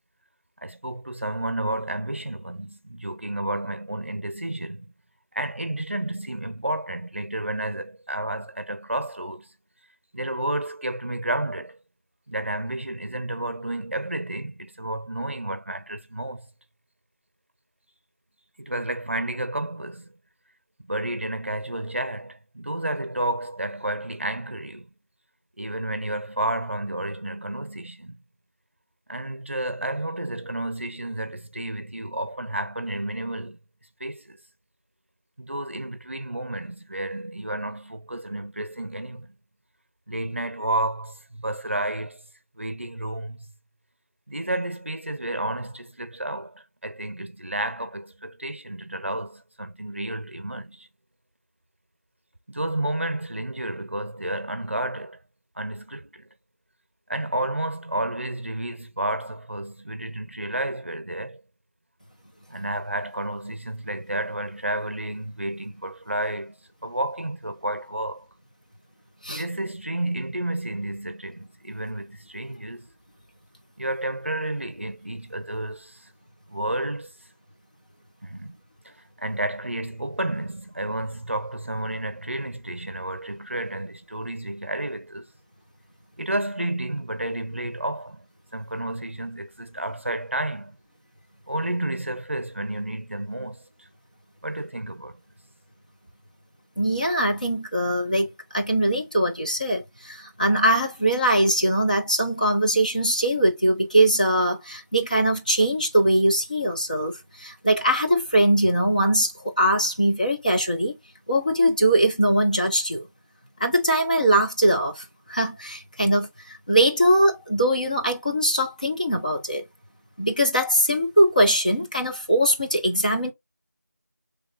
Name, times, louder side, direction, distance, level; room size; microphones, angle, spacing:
voice 1, 0.6-4.9 5.3-9.5 10.1-11.8 12.3-16.5 18.6-20.1 20.8-24.9 25.6-28.2 29.1-33.6 34.0-34.4 35.4-39.4 40.1-42.3 42.6-43.5 44.3-50.9 52.5-55.2 55.6-56.3 57.1-61.4 62.5-66.6 66.8-68.2 69.3-72.9 73.8-76.1 76.5-77.1 78.2-78.6 78.8-85.3 86.2-88.2 88.5-90.8 91.5-93.9 94.4-95.2, right 1 dB, 45° right, 0.7 m, -31 dB
voice 2, 96.8-111.0 111.3-113.1 113.6-119.6 120.2-123.3, right 1 dB, 25° left, 0.8 m, -21 dB
5.8 x 3.2 x 2.5 m
figure-of-eight pair, 180°, 9 cm